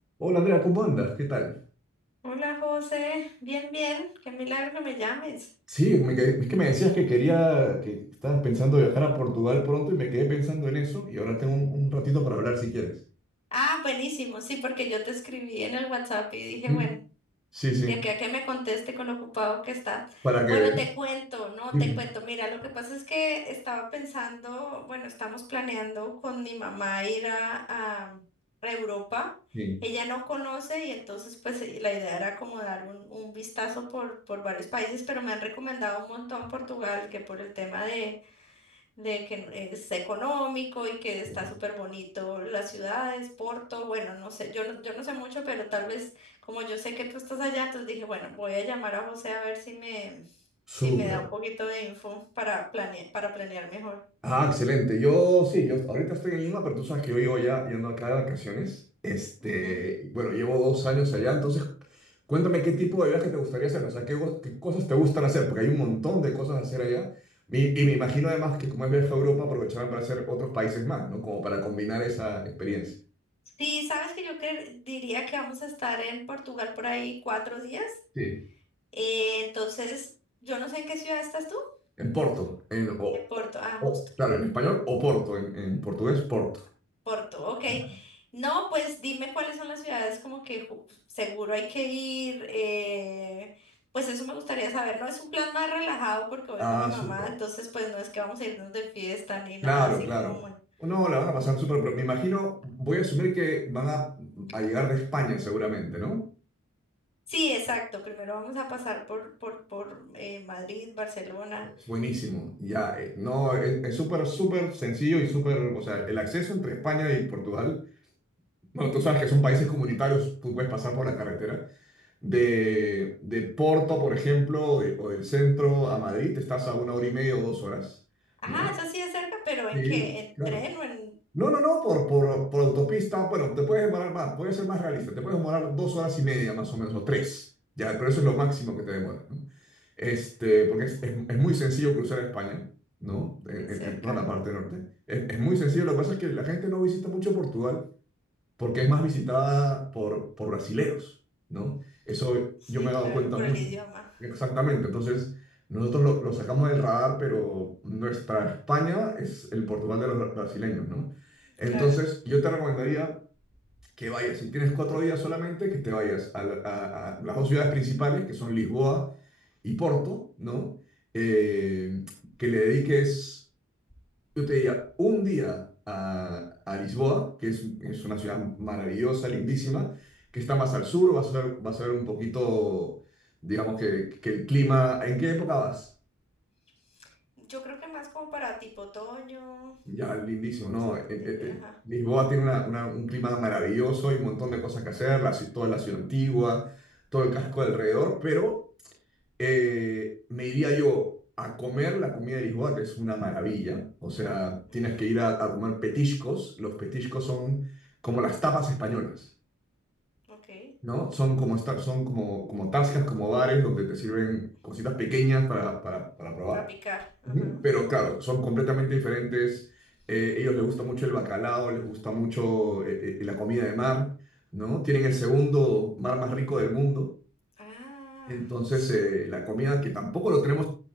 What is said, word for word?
Hola Andrea, ¿cómo andas? ¿Qué tal? Hola José, bien, bien, qué milagro que me llames. Sí, me quedé- es que me decías que quería, que estabas pensando viajar a Portugal pronto y me quedé pensando en eso y ahora tengo un, un ratito para hablar si quieres. Ah, buenísimo, sí, porque yo te escribí en el WhatsApp y dije, bueno, Mm. Sí, de aquí sí, a que me conteste con lo ocupado que está. para que Bueno, te veas. cuento, no, te Dime. cuento, mira, lo que pasa es que estaba pensando, bueno, estamos planeando con mi mamá ir a, a- a Europa. Sí, Ella no conoce y entonces pues eh, la idea era como dar un, un vistazo por, por varios países, pero me han recomendado un montón Portugal, que por el tema de de que es económico y que está súper bonito las ciudades, Porto, bueno, no sé, yo no, yo no sé mucho, pero tal vez como yo sé que tú estás allá, entonces dije, bueno, voy a llamar a José a ver si me, si me da un súper. poquito de info para planear, para planear mejor. Ah, excelente. Yo sí, yo ahorita estoy en Lima, pero tú sabes que yo llevo ya yendo acá de vacaciones. Ujú. Este, bueno, llevo dos años allá, entonces cuéntame qué tipo de viaje te gustaría hacer, o sea, qué, go- qué cosas te gustan hacer, porque hay un montón de cosas a hacer allá. Y, y me imagino además que como es viaje a Europa, aprovecharán para hacer otros países más, ¿no? Como para combinar esa experiencia. Sí, sabes que yo cre- diría que vamos a estar en Portugal por ahí cuatro días. Sí. Eh, entonces, yo no sé en qué ciudad estás tú. En Porto, en, En o, Porto, ah, o- justo. claro, en español, o Porto, en, en portugués, Porto. Porto, ok. No, pues dime cuáles son las ciudades como que ju- seguro hay que ir. Eh, pues eso me gustaría saber. No es un plan más relajado porque voy con mi Ah, mamá, súper. entonces pues no es que vamos a irnos de fiesta ni nada Claro, así como claro. muy. No, la van a pasar súper, pero me imagino, voy a asumir que van a, a llegar de España seguramente, ¿no? Sí, exacto. Primero vamos a pasar por, por, por eh, Madrid, Barcelona. Es buenísimo, ya, eh, no, es es súper, súper sencillo y súper, o sea, el acceso entre España y Portugal, bueno, tú sabes que son países comunitarios, tú puedes pasar por la carretera, de, de Porto, por ejemplo, o, de- o del centro a Madrid, estás a una hora y media o dos horas, Ajá, ¿no? eso sí es cerca, pero ¿en qué? Sí, ¿En claro. tren o en...? No, no, no, por, por, por autopista, bueno, te puedes demorar más, puede ser más realista, te puedes demorar dos horas y media más o menos, o tres, ya, pero eso es lo máximo que te demora, ¿no? Este, porque es, es- es muy sencillo cruzar España, ¿no? En, Es en- en toda la cerca. parte norte. Es, es muy sencillo, lo que pasa es que la gente no visita mucho Portugal porque es más visitada por, por brasileros, ¿no? Eso yo Sí, me he dado claro, cuenta por el mucho. idioma. Exactamente, entonces nosotros lo, lo sacamos del radar, pero nuestra España es el Portugal de los bra- brasileños, ¿no? Claro. Entonces yo te recomendaría que vayas, si tienes cuatro días solamente, que te vayas a, la- a- a las dos ciudades principales, que son Lisboa y Porto, ¿no? Eh, que le dediques, yo te diría, un día a, a Lisboa, que es, es una ciudad maravillosa, lindísima, que está más al sur, vas a ver, vas a ver un poquito, digamos que, que el clima, ¿en qué época vas? Yo creo que más como para tipo otoño, Ya, lindísimo, ¿no? Eh, eh, septiembre, eh, ajá. Lisboa tiene una- una- un clima maravilloso, hay un montón de cosas que hacer, la, ci- toda la ciudad antigua, todo el casco alrededor, pero eh, me iría yo a comer la comida de Lisboa, que es una maravilla. O sea, tienes que ir a, a comer petiscos. Los petiscos son como las tapas españolas, Ok. ¿no? Son como, esta- son como, como tascas, como bares donde te sirven cositas pequeñas para, para, para Para probar. picar. Ujú. Ajá. Pero claro, son completamente diferentes. Eh, ellos les gusta mucho el bacalao, les gusta mucho eh, eh, la comida de mar, ¿no? Tienen el segundo mar más rico del mundo. Ah, Entonces, eh, la comida que tampoco lo tenemos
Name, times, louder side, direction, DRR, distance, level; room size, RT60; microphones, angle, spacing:
voice 1, 0.2-1.6 5.7-13.0 16.7-16.9 17.5-17.9 20.2-20.8 21.7-22.0 29.5-29.8 41.3-41.4 50.7-51.2 54.2-61.7 62.3-67.1 67.5-72.9 78.2-78.3 82.0-83.3 83.8-86.6 96.6-97.3 99.6-100.4 100.8-106.2 111.9-117.8 118.7-121.6 122.2-128.0 128.5-128.7 129.7-130.1 130.4-130.6 131.3-137.4 137.8-139.4 140.0-142.7 143.0-147.8 148.6-151.1 151.5-151.8 152.1-153.6 154.2-155.3 155.7-161.0 161.6-163.2 164.0-169.1 169.6-170.7 171.1-172.1 172.4-173.4 174.4-179.9 180.3-182.9 183.4-185.9 189.9-191.6 191.8-196.9 197.1-198.6 199.4-201.1 201.4-207.6 208.0-209.3 210.8-216.7 217.3-219.6 220.1-224.1 224.5-227.1 228.3-230.6, right 1 dB, 5° right, -1 dB, 3.7 m, -27 dB
voice 2, 2.2-5.5 13.5-17.0 17.9-28.2 28.6-29.3 29.8-50.2 50.7-54.0 59.5-59.8 73.6-77.9 78.9-80.1 80.4-81.6 83.3-83.9 87.1-99.9 100.2-100.5 107.3-111.9 128.4-131.1 143.6-144.2 152.8-154.2 161.7-162.0 187.4-189.8 191.2-191.7 204.7-205.1 210.3-210.7 216.5-217.6 227.6-228.5, left 2 dB, 30° left, 1 dB, 5.6 m, -33 dB
17.5 x 10.5 x 2.5 m, 0.32 s
head